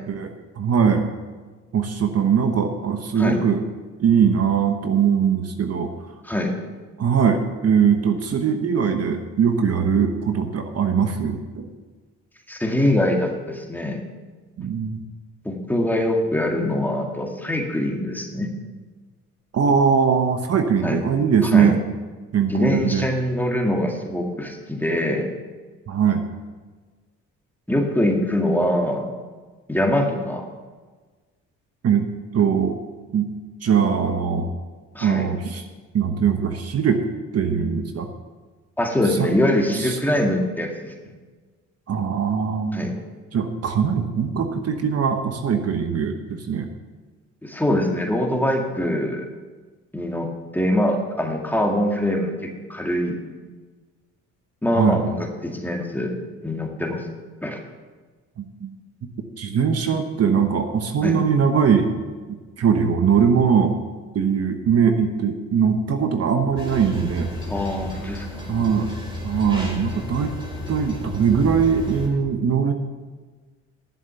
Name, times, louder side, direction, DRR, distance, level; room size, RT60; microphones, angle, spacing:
voice 1, 0.1-1.1 1.7-3.6 4.0-5.9 7.0-11.7 14.6-15.0 19.5-21.8 22.3-23.1 25.9-26.2 31.8-32.8 33.1-33.3 33.6-34.5 35.0-35.6 35.9-37.0 37.3-38.1 39.1-39.3 39.8-40.0 41.9-42.9 43.3-46.7 54.7-55.0 58.4-58.7 59.4-61.9 62.3-63.8 64.1-67.3 68.5-68.9 69.2-70.4 70.7-72.7, right 7 dB, 55° right, 6 dB, 1.1 m, -21 dB
voice 2, 12.5-14.0 15.4-18.5 20.8-21.0 21.5-21.7 22.5-25.3 27.7-29.1 29.7-30.5 34.9-35.3 38.8-40.9 42.7-42.9 47.4-49.2 49.9-53.2 54.6-56.2 56.4-57.0 57.4-57.6 59.8-59.9 61.0-61.2 67.5-68.8, left 1 dB, 5° left, 1 dB, 2.1 m, -23 dB
sound 1, 66.6-72.1, left 1 dB, 15° right, 4.1 m, -32 dB
11.5 x 7.3 x 7.0 m, 1.4 s
cardioid pair, 90°, 30 cm